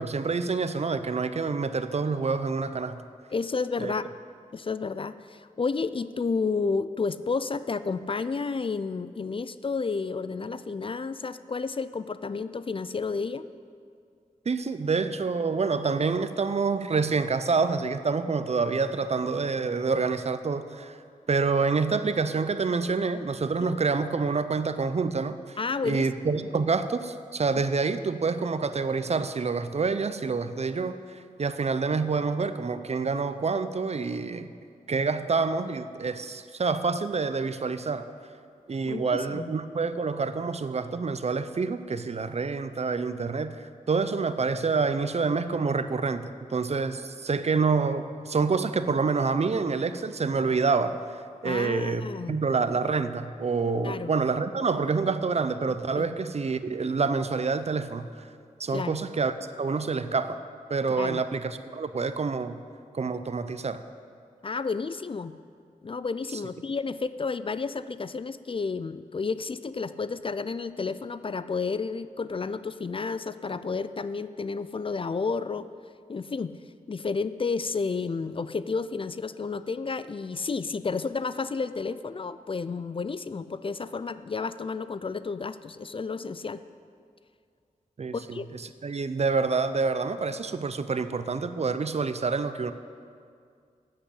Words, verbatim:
siempre dicen eso, ¿no? De que no hay que meter todos los huevos en una canasta. Eso es verdad, eh, eso es verdad. Oye, ¿y tu, tu esposa te acompaña en, en esto de ordenar las finanzas? ¿Cuál es el comportamiento financiero de ella? Sí, sí, de hecho, bueno, también estamos recién casados, así que estamos como todavía tratando de, de organizar todo. Pero en esta aplicación que te mencioné, nosotros nos creamos como una cuenta conjunta, ¿no? Ah, Y buenísimo. todos los gastos, o sea, desde ahí tú puedes como categorizar si lo gastó ella, si lo gasté yo, y al final de mes podemos ver como quién ganó cuánto y qué gastamos, y es, o sea, fácil de, de visualizar. Y igual Buenísimo. uno puede colocar como sus gastos mensuales fijos, que si la renta, el internet, todo eso me aparece a inicio de mes como recurrente. Entonces sé que no, son cosas que por lo menos a mí en el Excel se me olvidaba. Eh, por Ah, ejemplo, la, la renta, o claro, bueno, la renta no, porque es un gasto grande, pero tal vez que si la mensualidad del teléfono, son claro, cosas que a veces a uno se le escapa, pero en la claro. aplicación uno lo puede como, como automatizar. Ah, buenísimo. No, buenísimo. Sí, Sí, en efecto, hay varias aplicaciones que mm, hoy existen que las puedes descargar en el teléfono para poder ir controlando tus finanzas, para poder también tener un fondo de ahorro, en fin, diferentes eh, objetivos financieros que uno tenga. Y sí, si te resulta más fácil el teléfono, pues mm, buenísimo, porque de esa forma ya vas tomando control de tus gastos. Eso es lo esencial. sí, sí. Oye, Es- y de verdad, de verdad me parece súper, súper importante poder visualizar en lo que uno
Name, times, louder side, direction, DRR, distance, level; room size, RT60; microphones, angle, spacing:
voice 1, 0.0-3.0 3.8-3.9 14.5-21.0 21.3-25.6 25.8-34.5 34.9-38.1 38.7-58.1 58.6-60.4 60.7-62.6 62.9-63.8 66.3-66.4 88.0-92.7, right 4 dB, 50° right, 12 dB, 0.6 m, -27 dB
voice 2, 3.3-4.1 4.5-13.5 25.6-26.1 38.9-39.5 51.4-52.4 53.8-54.1 56.0-56.1 58.7-59.0 61.0-61.2 64.4-65.3 65.8-75.7 76.1-76.5 76.9-86.6 88.1-88.5, left 4 dB, 40° left, 14 dB, 0.4 m, -31 dB
8.7 x 7.8 x 8.3 m, 2.2 s
cardioid pair, 55°, 15 cm